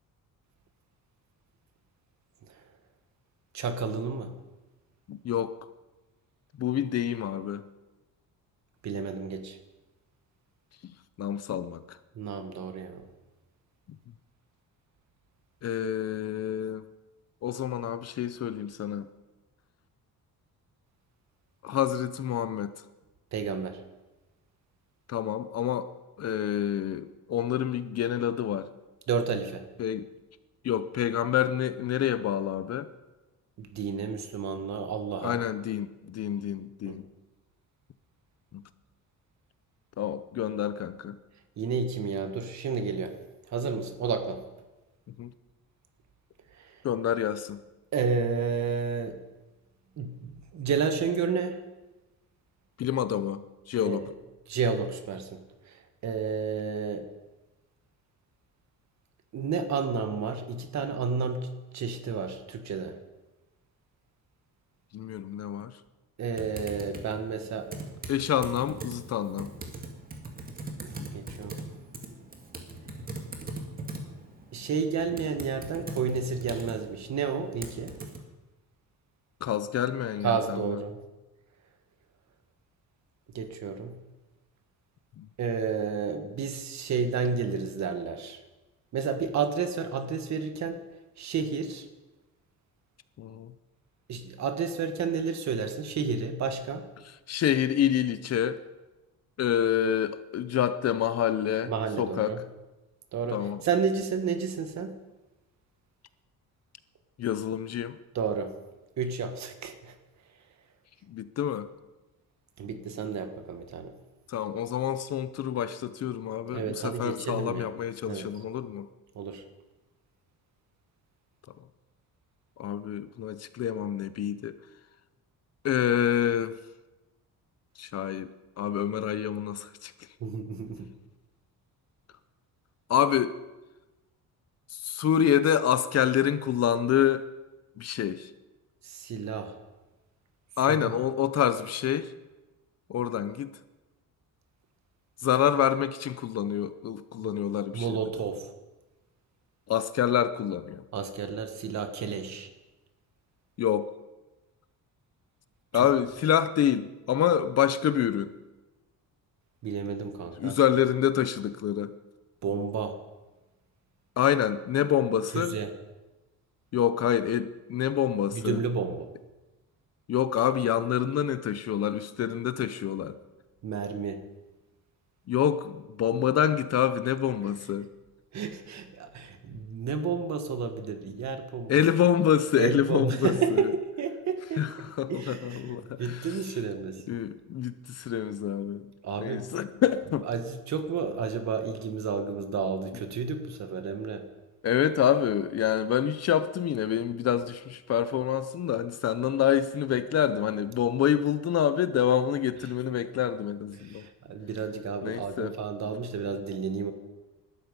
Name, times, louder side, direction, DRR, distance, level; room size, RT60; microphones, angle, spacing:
voice 1, 3.5-4.3 8.8-9.6 12.1-13.0 23.3-23.8 29.1-29.7 33.6-35.4 36.9-37.0 41.6-43.1 43.5-44.4 46.5-46.8 47.9-49.2 50.0-51.6 53.8-54.1 54.5-57.1 59.3-62.9 66.2-67.7 70.8-71.6 74.5-78.0 80.2-81.0 83.3-84.0 85.4-88.4 88.9-90.8 91.2-91.9 94.1-96.9 101.7-102.4 103.1-104.9 108.1-108.5 109.0-109.9 112.6-113.9 116.5-117.7 118.1-118.3 119.1-119.4 130.2-130.9 138.8-139.6 140.7-140.9 147.2-147.3 147.7-148.5 150.9-152.5 155.7-155.9 159.6-160.6 162.4-163.0 165.3-165.7 168.3-169.1 173.6-174.2 178.3-181.7 182.6-184.6 185.1-187.0 189.0-189.5 190.2-194.2 203.8-206.9, right 5 dB, 50° right, 8 dB, 1.6 m, -31 dB
voice 2, 5.1-5.6 6.6-7.7 10.8-12.0 15.6-16.8 17.4-19.1 21.6-22.7 25.1-25.9 26.2-28.7 29.8-30.1 30.6-32.9 35.2-37.1 38.5-38.6 40.0-41.2 45.2-45.3 46.8-47.6 52.8-54.1 64.9-65.7 68.1-69.6 79.4-80.8 85.2-85.3 93.2-93.5 97.3-98.6 99.4-101.7 102.0-102.3 103.3-103.6 107.2-108.0 111.1-111.7 114.3-118.9 122.6-124.6 125.6-126.5 127.8-129.9 132.9-133.4 134.7-137.3 137.8-138.3 140.6-142.1 142.9-143.5 145.2-148.0 149.7-150.8 153.6-153.9 155.7-158.4 160.4-161.9 164.2-165.6 166.7-168.6 170.1-173.2 175.3-177.9 181.7-183.7 184.6-186.4 187.1-188.9 189.2-190.3 194.6-204.1 205.0-205.5, left 10 dB, 45° left, 14 dB, 0.7 m, -27 dB
Typing, 66.4-78.2, right 2 dB, 25° right, 1.8 m, -41 dB
19.5 x 12.5 x 5.4 m, 1.1 s
cardioid pair, 175°, 36 cm